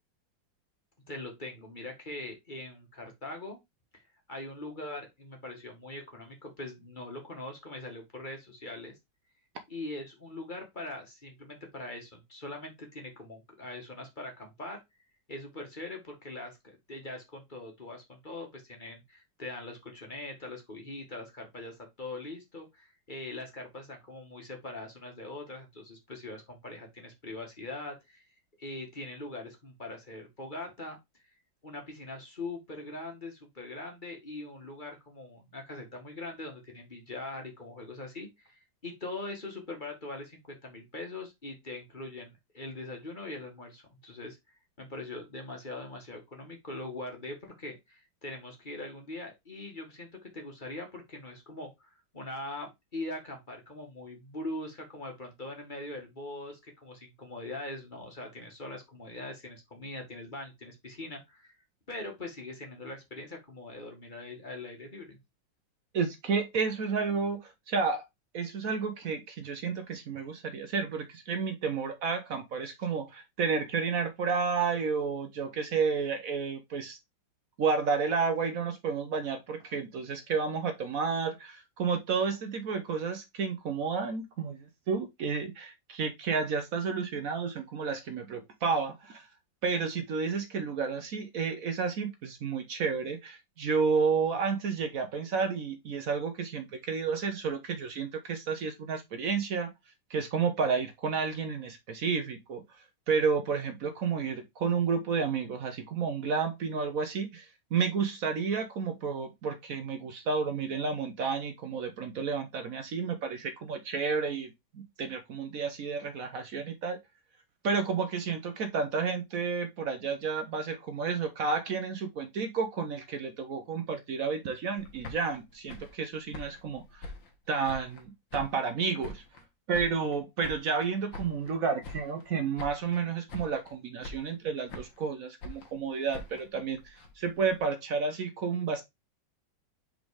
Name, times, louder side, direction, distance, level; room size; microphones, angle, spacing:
voice 1, 1.1-3.6 3.9-4.0 4.3-8.9 9.7-14.8 15.3-28.3 28.6-31.0 31.6-44.4 44.8-61.5 61.9-65.2, left 2 dB, 25° left, 1.5 m, -42 dB
voice 2, 65.9-68.0 68.3-77.0 77.6-84.6 84.9-89.3 89.6-99.7 100.1-102.6 103.1-117.0 117.6-127.1 127.5-129.2 129.7-138.8, right 5 dB, 60° right, 0.9 m, -31 dB
sound 1, 124.8-128.0 128.3-129.5 129.7-131.5 131.8-132.3 132.6-133.0 133.3-133.7 134.0-135.1 135.4-137.6, left 2 dB, 75° left, 2.0 m, -45 dB
5.2 x 3.8 x 4.7 m
omnidirectional pair, 2.1 m